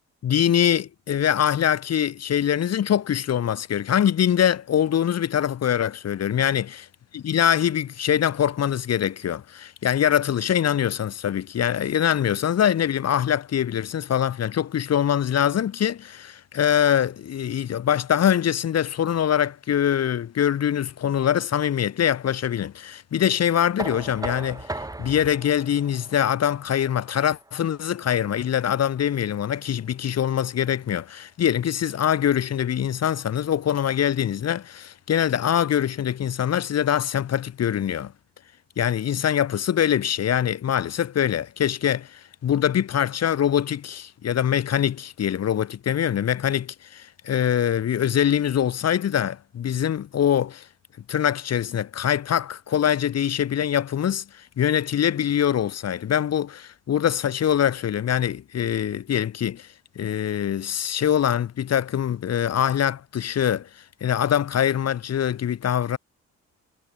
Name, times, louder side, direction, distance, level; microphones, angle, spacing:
voice 1, 0.2-6.7 7.1-24.7 25.0-38.1 38.8-50.7 51.1-59.7 60.0-63.7 64.0-66.0, left 9 dB, 60° left, 2.2 m, -23 dB
Knock, 23.8-29.6, right 2 dB, 10° right, 2.4 m, -38 dB
cardioid pair, 90°, 30 cm